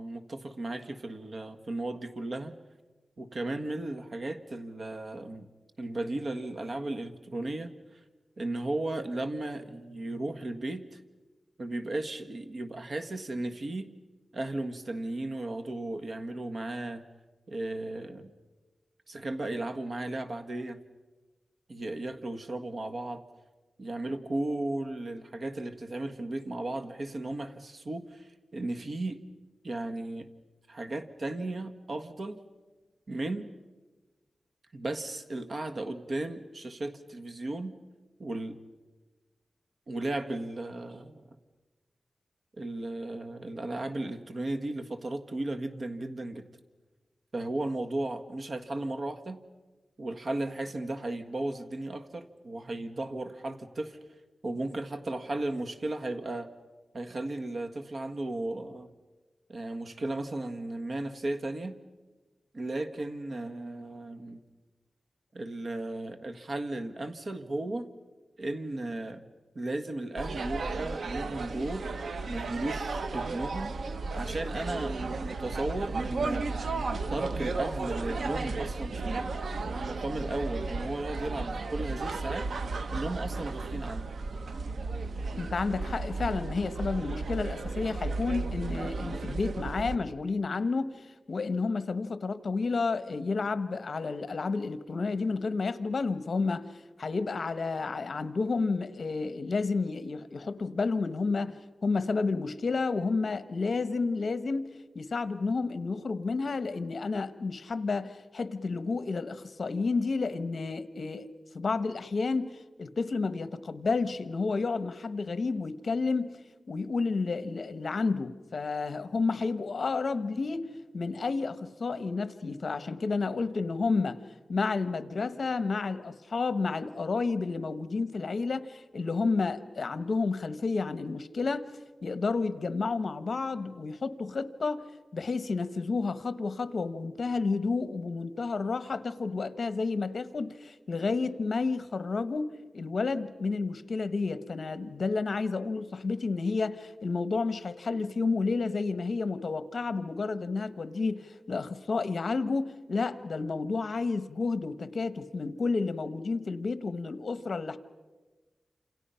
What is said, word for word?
متفق معاكي في ال- في النقط دي كلها. وكمان من الحاجات ال- البديلة للألعاب الإلكترونية إن هو لما يروح البيت ما بيبقاش يبقى حاسس إن في أهله مستنيينه يقعدوا يعملوا معاه، آه، إذا كان بقى يلعبوا معاه لعبة عادية، ي- ياكلوا ويشربوا مع بعض، يعملوا كل الحاجات اللي بتتعمل في البيت مع بعض، بحيث ان هم يحسسوه ان في يعني حاجات تانية افضل من بس القعدة قدام شاشات التلفزيون وال... ولعب ال... ال... الألعاب الإلكترونية دي لفترات طويلة جدا جدا جدا. فهو الموضوع مش هيتحل مرة واحدة، والحل الحاسم ده هيبوظ الدنيا أكتر وهيدهور حالة الطفل. وممكن حتى لو حل المشكلة هيبقى هيخلي الطفل عنده آه، مشكلة مثلا ما نفسية تانية. لكن آه، ال- الحل الأمثل هو إن آه، لازم الأهل يبقى ليهم دور، ما يديلوش ابنهم. عشان أنا متصور إن ترك الأهل لابنهم أصلا في المقام الأول إن هو يقعد يلعب كل هذه الساعات إنهم أصلا غافلين عنه. انت عندك حق فعلا ان هي سبب المشكله الاساسيه هيكون ان ان في البيت معاه مشغولين عنه، وان هم سابوه فترات طويله يلعب على الالعاب الالكترونيه دي من غير ما ياخدوا بالهم. فهم هيبقى على عندهم آه، لازم ي- يحطوا في بالهم ان هم هم سبب المشكله، وهم لازم لازم يساعدوا ابنهم انه يخرج منها. لان انا مش حابه حته اللجوء الى الاخصائيين دي، لان آه، في بعض الاحيان الطفل ما بيتقبلش ان هو يقعد مع حد غريب ويتكلم ويقول اللي اللي عنده، فهم هيبقوا اقرب ليه من اي اخصائي نفسي. فعشان كده انا قلت ان هم مع المدرسة، مع الاصحاب، مع القرايب اللي موجودين في العيلة اللي هم عندهم خلفية عن المشكلة، يقدروا يتجمعوا مع بعض ويحطوا خطة بحيث ينفذوها خطوة خطوة وبمنتهى الهدوء وبمنتهى الراحة، تاخد وقتها زي ما تاخد لغاية ما يخرجوا الولد من المشكلة ديت. فأنا ده اللي أنا عايزة أقوله لصاحبتي، إن هي الموضوع مش هيتحل في يوم وليلة زي ما هي متوقعة بمجرد إنها توديه لأخصائي يعالجه. لا، ده الموضوع عايز جهد وتكاتف من كل اللي موجودين في البيت ومن الأسرة اللي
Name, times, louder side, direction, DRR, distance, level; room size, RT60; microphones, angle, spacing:
voice 1, 0.0-2.6 3.2-5.5 5.8-7.7 8.4-11.0 11.6-13.9 14.3-17.0 17.5-18.3 19.1-20.8 21.7-23.2 23.8-29.2 29.6-30.3 30.7-32.4 33.1-33.5 34.7-37.8 38.2-38.6 39.9-41.2 42.6-46.5 47.3-49.4 50.0-54.0 54.4-56.5 56.9-58.9 59.5-61.8 62.5-64.4 65.3-67.9 68.4-69.2 69.6-71.9 72.3-73.7 74.1-76.5 77.1-79.4 79.6-82.5 82.9-84.1, right 2 dB, 55° right, 7 dB, 1.6 m, -35 dB
sound 1, 70.2-90.0, right 3 dB, 90° right, 0.9 m, -34 dB
voice 2, 85.4-90.9 91.3-96.6 97.0-101.6 101.8-111.3 111.5-112.5 112.8-116.3 116.7-124.2 124.5-131.7 132.0-134.8 135.1-157.8, left 4 dB, 60° left, 13 dB, 1.1 m, -31 dB
29.0 x 27.5 x 5.7 m, 1.2 s
wide cardioid pair, 115°, 0 cm